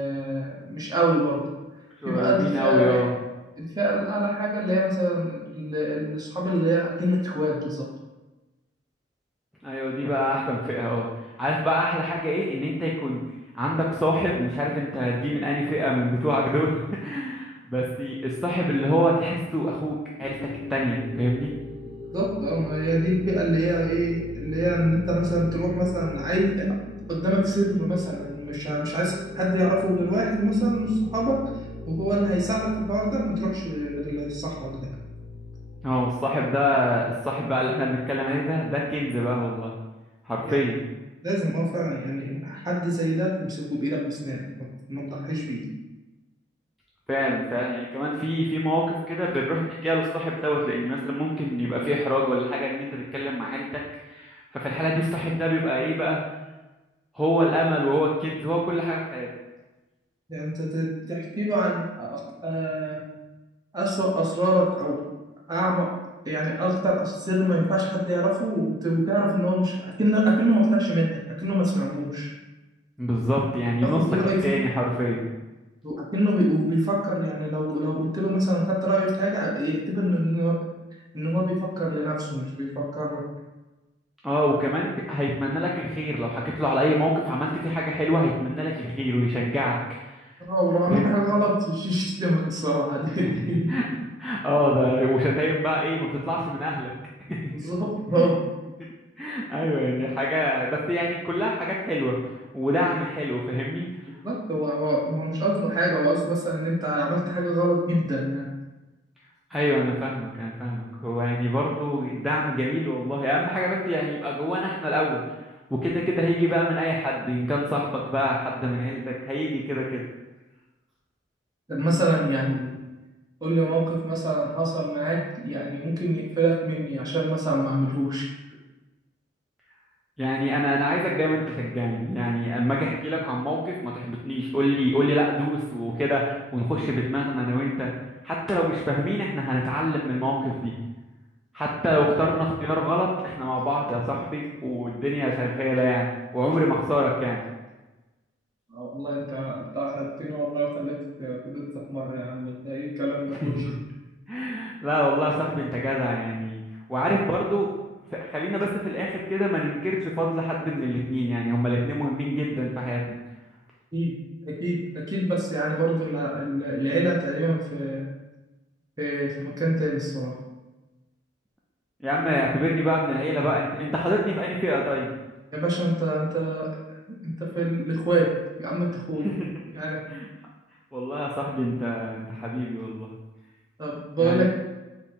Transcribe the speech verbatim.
مش أوي برضه، بيبقى قديم أوي الفئة آه. الفئة الأعلى حاجة اللي هي مثلًا ال الصحاب اللي هي أكِن إخوات بالضبط. أيوه دي بقى أحسن فئة آه، عارف بقى أحلى حاجة إيه؟ إن أنت يكون عندك صاحب مش عارف أنت دي من أنهي فئة من بتوعك دول بس الصاحب اللي هو تحسه أخوك، عيلتك التانية فاهمني؟ بالضبط آه، ما هي دي الفئة اللي هي إيه، اللي هي إن أنت مثلًا تروح مثلًا عاي قدّامك سِر مثلًا مش ع مش عايز حد يعرفه غير واحد مثلًا من صحابك وهو اللي هيساعدك في الحوار ده، ما تروحش غير لصاحبك ده. آه الصاحب ده الصاحب بقى اللي إحنا بنتكلم عليه ده، ده كنز بقى والله، لأ حرفيًا. لازم آه فعلًا يعني حد زي ده تمسكه بإيدك بأسنانك ما ت ما تضحيش بيه. فعلًا، فعلًا يعني كمان في في مواقف كده بنروح نحكيها للصاحب دوّة، لإن مثلًا ممكن يبقى في إحراج والّا حاجة إن أنت تتكلم مع عيلتك، ففي الحالة دي الصاحب ده بيبقى إيه بقى، هو الأمل وهو الكنز، هو كل حاجة في حياتك. يعني أنت ت تحكي له عن أ آآ أسوأ أسرارك أو أعمق يعني أكتر أس سِر ما ينفعش حد يعرفه وت وتعرف إن هو مش أكِن أكِنه ما طلعش منّك، أكِنه ما سمعهوش. بالضبط، يعني تاخد نُصّك برأيه في التاني حرفيًا. وأكِنه بي وبيفكّر يعني لو لو قُلت له مثلًا خدت رأيه في حاجة يعتبر إن هو إن هو بيفكّر لنَفْسه مش بيفكّر آه، وكمان ب هيتمنى لك الخير، لو حكيت له على أي موقف عملت فيه حاجة حلوة هيتمنى لك الخير ويشجعك، آه، ولو عملت حاجة فاهم؟ غلط يش يشتمك الصراحة دي دي آه، ده وشتايم بقى إيه ما بتطلعش من أهلك. بالضبط آه. أيوه يعني حاجة بس يعني كلّها حاجات حلوة، ودعم حلو فاهمني؟ بالضبط، هو هو هو مش قصده حاجة، هو قصده مثلًا إن أنت عملت حاجة غلط جدًا يعني. أيوه أنا فاهمك، أنا فاهمك، هو يعني برضه الدعم جميل والله، أهم حاجة بس يعني يبقى جوانا إحنا الأول، وكده، كده هييجي بقى من أي حد، إن كان صاحبك بقى، حد من عيلتك، هييجي كده، كده. طب مثلًا يعني قُل لي موقف مثلًا حصل معاك يعني ممكن يقفلك منّي عشان مثلًا ما أعملهوش. يعني أنا أنا عايزك دايمًا تشجعني، يعني أمّا آجي أحكي لك عن موقف ما تحبطنيش، قُل لي قُل لي لأ دوس وكده، ونخش بدماغنا أنا وأنت، حتى لو مش فاهمين إحنا هنتعلم من المواقف دي، حتى لو اخترنا اختيار غلط إحنا مع بعض يا صاحبي، والدنيا شغالة يعني، وعمري ما أخسرك يعني. آه والله أنت أنت أحرجتني والله وخلّيت خلّيتني أحمر يا عم، أنت إيه الكلام ده كلّه؟ لا والله يا صاحبي أنت جدع يعني، وعارف برضه ف خلّينا بس في الآخر كده ما ننكرش فضل حد من الاتنين، يعني هُم الاتنين مهمين جدًا في حياتنا. أكيد، أكيد، أكيد بس يعني برضه الع ال العيلة تقريبًا في في في مكان تاني الصراحة. يا عم اعتبرني بقى من العيلة بقى، أنت أنت حاططني في أنهي فئة طيب؟ يا باشا أنت أنت أنت في الإخوات، يا عم أنت أخويا يعني. والله يا صاحبي أنت أنت حبيبي والله. طب باقول يعني لك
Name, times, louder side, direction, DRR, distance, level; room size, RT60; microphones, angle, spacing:
voice 1, 0.0-1.5 2.0-3.0 3.6-7.9 22.1-31.4 31.9-34.9 40.5-40.7 41.2-45.7 60.3-63.0 63.7-65.0 65.5-65.9 66.2-72.3 73.8-74.4 75.8-80.7 81.1-83.2 90.4-93.7 97.6-98.4 104.2-108.5 121.7-122.7 123.4-128.3 148.7-153.6 163.9-164.2 164.5-168.1 169.0-170.3 175.5-176.7 177.1-178.3 178.6-179.3 179.7-180.0 183.8-184.5, right 1 dB, 20° right, -3 dB, 0.8 m, -25 dB
voice 2, 2.0-3.1 9.6-11.1 11.4-13.2 13.5-20.4 20.7-21.5 35.8-39.7 40.3-40.8 47.1-53.8 54.1-56.2 57.1-59.3 73.0-74.0 74.4-75.3 84.2-90.3 90.9-91.1 93.1-93.4 93.7-93.9 94.2-96.9 97.3-97.5 98.2-98.3 99.2-102.2 102.5-103.9 109.5-115.2 115.7-120.0 130.2-137.9 138.2-140.7 141.5-146.1 146.3-147.4 153.3-153.7 154.3-156.6 156.9-157.7 158.1-163.2 172.0-175.1 179.2-179.6 180.1-180.3 180.9-183.1 184.2-184.5, equal, ahead, -5 dB, 0.4 m, -25 dB
sound 1, 20.2-36.1, left 2 dB, 20° left, 1.1 m, -39 dB
3.6 x 2.7 x 4.2 m, 1.1 s
head